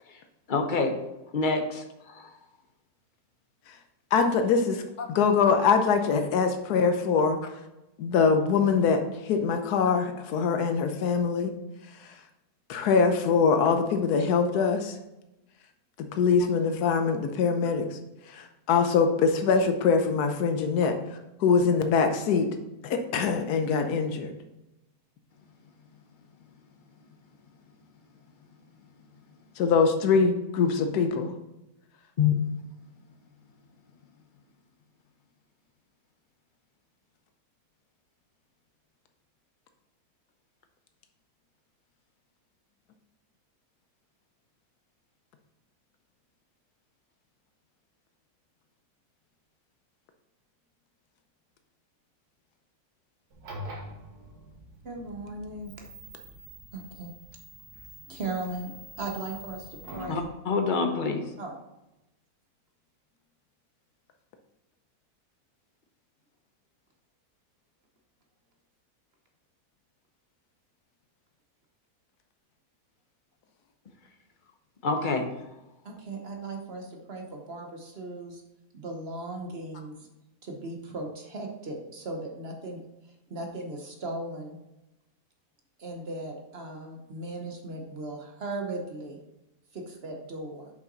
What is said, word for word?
Okay, next. I'd, this is Gogo. I'd like to ask prayer for the woman that hit my car, for her and her family. Prayer for all the people that helped us, the policemen, the firemen, the paramedics. Also, a special prayer for my friend Jeanette, who was in the back seat and got injured. So those three groups of people. Good morning. Okay. Carolyn, I'd like for us to pray. Hold on, please. Oh. Okay. Okay, I'd like for us to pray for Barbara Sue's belongings to be protected so that nothing nothing is stolen, and that um, management will hurriedly fix that door.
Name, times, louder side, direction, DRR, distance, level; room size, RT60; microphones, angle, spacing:
voice 1, 0.5-1.0 1.3-2.3 32.2-32.3 60.1-61.2 74.8-75.3, left 4 dB, 40° left, 5 dB, 0.7 m, -27 dB
voice 2, 4.1-4.8 5.1-7.4 8.0-11.5 12.7-15.0 16.1-18.0 18.3-22.5 22.8-24.3 29.6-31.3, left 5 dB, 90° left, 7 dB, 1.3 m, -23 dB
Television Switch High Ringing, 53.3-60.2, equal, 85° right, 1.9 m, -45 dB
voice 3, 54.8-55.7 56.7-57.1 58.1-58.7 59.0-60.3 61.4-61.5 75.8-78.4 78.7-79.9 80.4-82.8 83.3-84.5 85.8-89.2 89.7-90.7, right 2 dB, 45° right, 2 dB, 1.1 m, -37 dB
6.9 x 5.7 x 3.9 m, 0.94 s
omnidirectional pair, 1.6 m